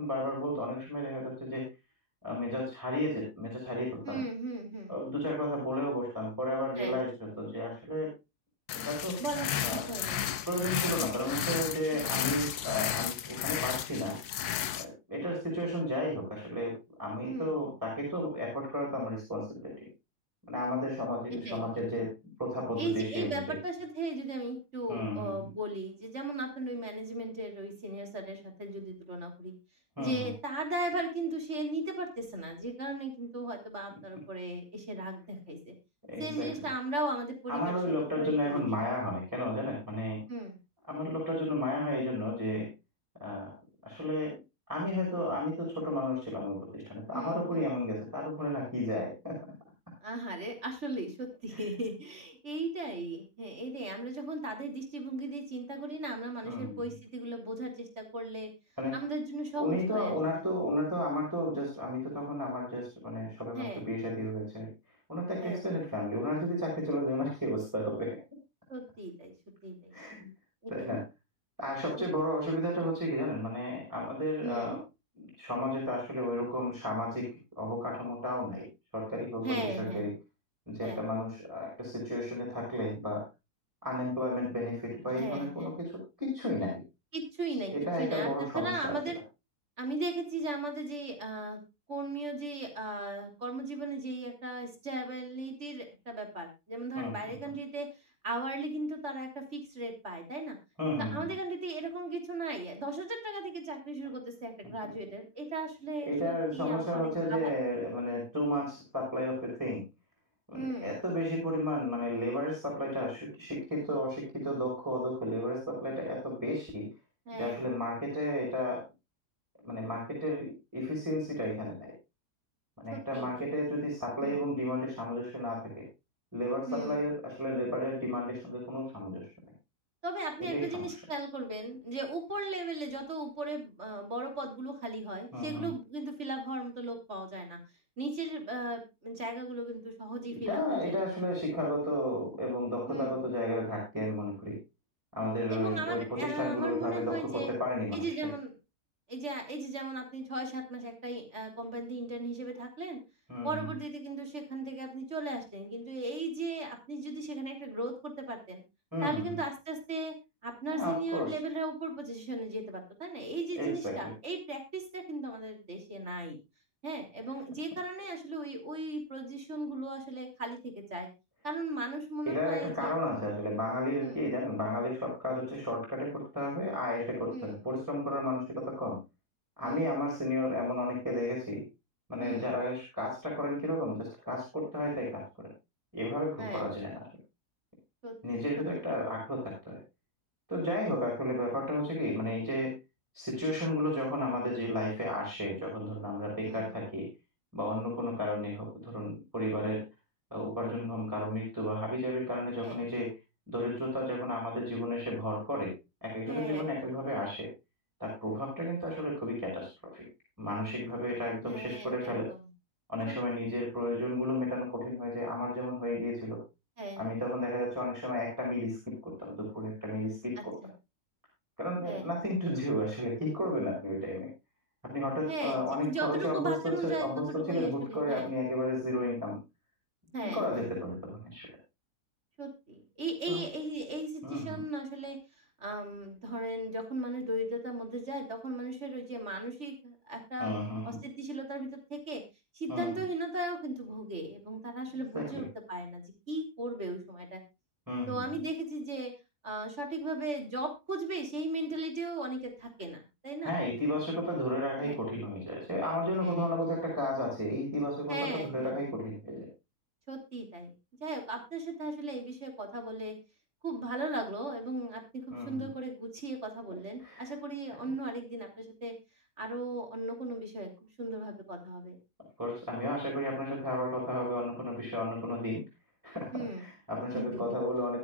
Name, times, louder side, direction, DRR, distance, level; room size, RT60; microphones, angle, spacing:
voice 1, 0.0-1.7 2.2-4.2 4.9-8.1 8.7-9.2 9.6-9.9 10.5-14.2 14.7-16.7 17.0-19.7 20.5-22.1 22.4-23.4 24.9-25.3 30.0-30.3 36.0-36.5 37.5-40.2 40.9-42.7 43.2-43.5 43.8-44.4 44.7-49.4 56.4-56.8 58.8-59.0 59.6-64.7 65.1-68.2 69.9-70.3 70.7-71.0 71.6-74.8 75.2-77.3 77.6-78.7 78.9-80.1 80.7-83.2 83.8-86.8 87.7-89.0 97.0-97.2 100.8-101.2 106.1-109.8 110.5-116.9 117.4-118.8 119.6-121.9 122.8-125.8 126.3-129.3 130.5-130.9 135.3-135.7 140.5-144.5 145.1-148.1 153.3-153.6 158.9-159.3 160.7-161.3 163.6-164.1 172.3-179.0 179.6-181.6 182.1-185.2 185.9-187.0 188.2-189.8 190.5-192.7 193.1-197.1 197.5-199.8 200.3-203.1 203.5-205.7 206.0-207.5 208.0-210.0 210.4-212.3 212.9-216.4 217.0-218.8 219.0-220.5 221.6-224.3 224.9-229.4 230.3-231.5 233.3-233.4 234.2-234.6 240.4-241.0 242.7-243.0 245.1-245.4 247.9-248.2 253.4-259.5 265.3-265.7 267.0-267.3 272.4-275.6 276.0-278.0, left 1 dB, 10° right, -4 dB, 5.6 m, -33 dB
voice 2, 4.0-5.0 6.7-7.0 9.2-10.3 11.9-12.3 17.2-17.5 21.3-22.0 22.7-29.5 30.0-35.7 36.2-37.8 38.2-38.8 40.3-40.6 47.1-47.7 50.0-58.5 58.9-60.3 63.5-63.9 65.4-65.6 68.7-69.3 69.6-69.9 70.6-71.0 74.4-74.8 79.4-80.1 80.8-81.0 85.1-85.8 87.1-89.2 89.8-91.6 91.9-97.9 98.2-100.6 100.9-107.5 110.5-110.9 117.3-117.7 122.9-123.5 124.2-124.4 126.7-127.0 130.0-137.6 138.0-140.9 142.9-143.2 145.5-147.5 147.9-148.5 149.1-153.0 153.4-158.6 159.0-160.1 160.4-166.4 166.8-171.1 171.4-173.0 174.0-174.2 177.3-177.5 179.6-179.9 182.2-182.5 186.4-186.7 188.0-188.6 196.4-196.8 202.6-202.8 206.3-206.9 211.5-212.4 213.1-213.2 216.8-217.0 220.4-220.7 221.8-222.1 225.2-228.3 230.1-230.7 232.4-240.6 240.8-242.2 242.5-247.4 248.1-249.1 249.4-253.5 254.8-255.0 256.1-256.7 258.1-258.8 260.1-260.7 261.0-263.1 263.6-268.9 269.4-270.7 271.0-272.0 276.3-276.7 277.1-277.4, right 2 dB, 45° right, 3 dB, 3.5 m, -37 dB
sound 1, 8.7-14.8, left 10 dB, 75° left, 1.3 m, -34 dB
23.0 x 7.9 x 2.3 m, 0.25 s
omnidirectional pair, 1.7 m